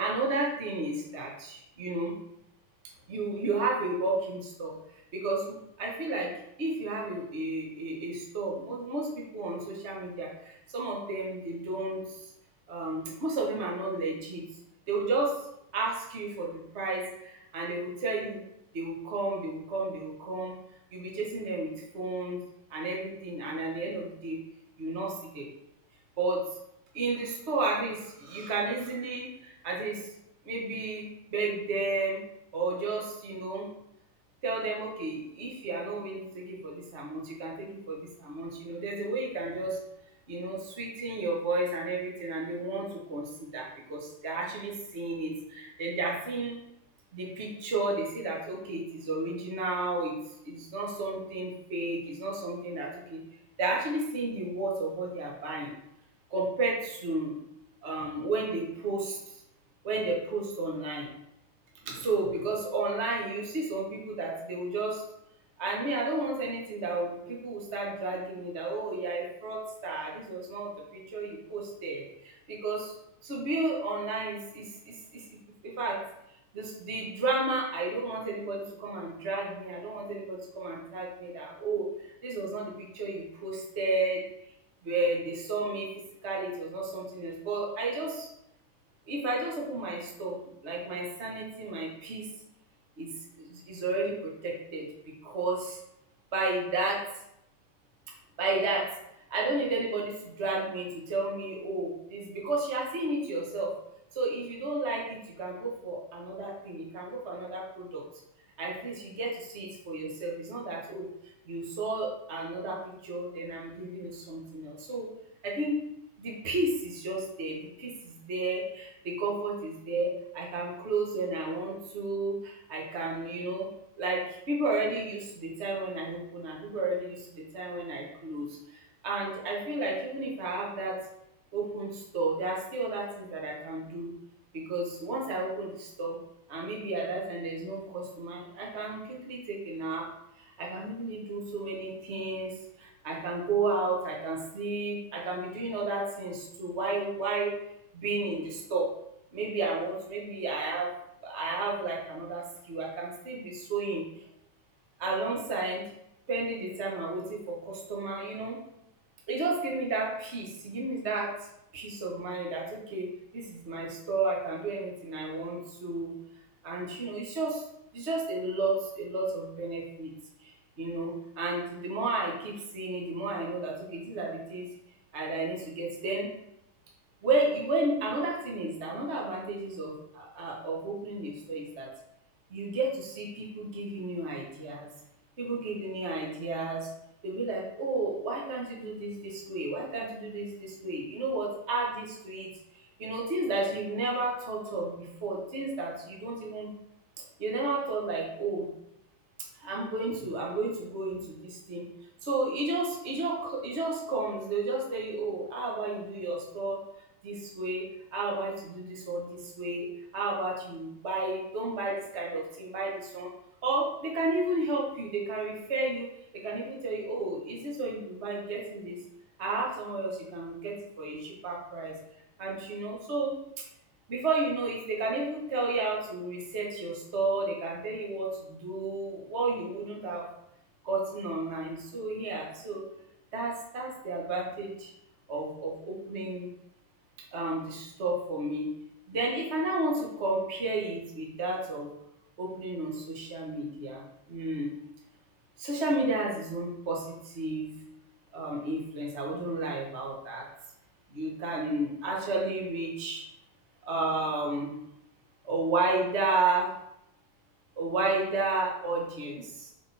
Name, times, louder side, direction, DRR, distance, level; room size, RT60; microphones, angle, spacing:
voice 1, 0.0-2.2 3.1-4.7 5.1-6.3 6.6-12.2 12.7-14.5 14.9-15.4 15.7-18.4 18.7-20.6 20.9-22.4 22.7-24.4 24.8-25.5 26.2-26.5 26.9-30.1 30.4-32.2 32.5-33.7 34.4-39.8 40.3-46.6 47.1-50.2 50.4-53.2 53.6-55.7 56.3-57.4 57.8-59.2 59.8-61.1 61.8-65.0 65.6-72.9 73.2-76.0 76.5-84.2 84.8-88.3 89.1-90.4 90.6-92.3 93.0-94.8 95.2-95.8 96.3-97.0 98.4-98.9 99.3-103.7 104.1-108.0 108.6-111.1 111.5-115.1 115.4-115.8 116.2-123.7 124.0-131.0 131.5-134.1 134.5-136.2 136.5-140.1 140.4-147.5 147.9-148.9 149.3-150.9 151.2-154.1 155.0-155.9 156.3-158.6 159.3-161.5 161.7-166.2 166.6-167.6 167.9-170.1 170.4-174.7 175.1-176.3 177.2-181.9 182.5-184.9 185.4-186.9 187.2-192.5 193.0-196.7 197.2-198.7 199.4-201.9 202.2-206.8 207.2-213.3 213.6-216.1 216.3-219.0 219.4-222.0 222.4-223.6 224.1-230.2 230.8-232.8 233.3-234.9 235.3-236.5 237.2-238.7 239.1-241.9 242.4-244.8 245.6-247.7 248.3-250.4 251.1-253.2 253.8-254.7 255.4-256.7 257.8-259.7, right 2 dB, 55° right, -2 dB, 0.7 m, -32 dB
5.9 x 5.7 x 4.3 m, 0.80 s
omnidirectional pair, 3.8 m